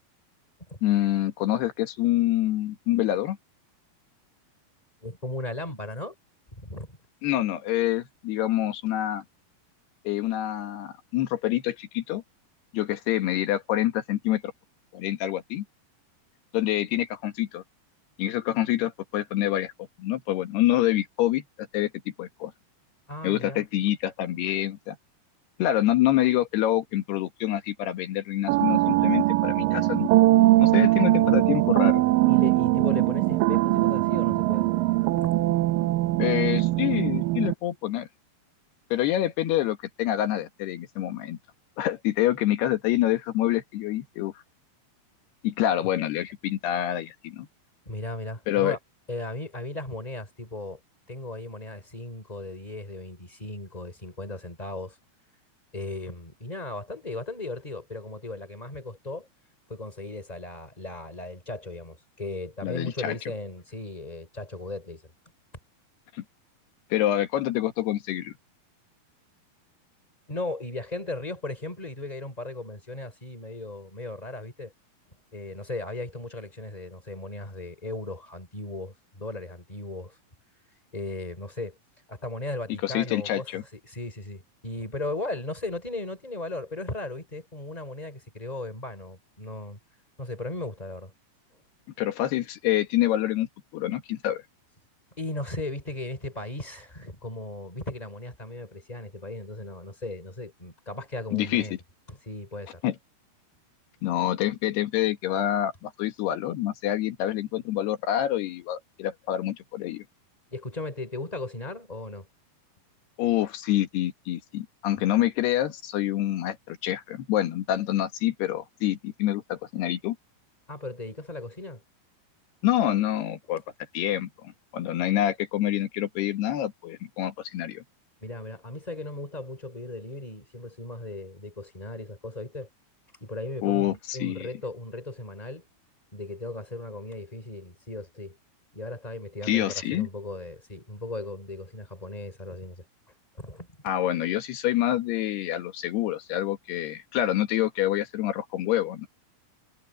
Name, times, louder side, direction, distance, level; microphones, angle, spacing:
voice 1, 0.8-3.4 7.2-9.2 10.1-12.2 12.7-14.5 14.9-15.7 16.5-17.6 18.2-19.7 20.0-21.4 21.7-21.9 22.2-22.5 23.2-25.0 25.6-30.1 30.6-32.0 36.2-38.1 38.9-41.4 41.8-44.3 45.4-47.5 48.5-48.8 62.6-63.2 66.1-66.2 66.9-68.3 82.8-83.6 92.0-93.5 93.7-94.4 101.3-101.8 102.8-103.0 104.0-110.0 113.2-120.2 122.6-123.6 123.9-127.8 133.6-134.5 139.5-140.1 143.9-149.1, left 13 dB, 80° left, 3.5 m, -26 dB
voice 2, 5.0-6.1 6.5-7.0 23.1-23.7 30.8-31.4 32.3-34.7 35.2-35.3 47.9-48.8 49.1-50.8 51.1-55.0 55.7-59.3 59.7-65.1 70.3-74.7 75.3-80.2 80.9-81.8 82.1-89.8 90.2-91.1 95.2-101.7 102.1-102.8 110.5-112.3 120.7-121.8 128.2-132.7 133.2-135.7 136.1-138.4 138.7-142.8 143.4-143.7, left 2 dB, 10° left, 5.6 m, -36 dB
sound 1, 28.5-37.5, right 19 dB, 80° right, 2.0 m, -21 dB
omnidirectional pair, 4.6 m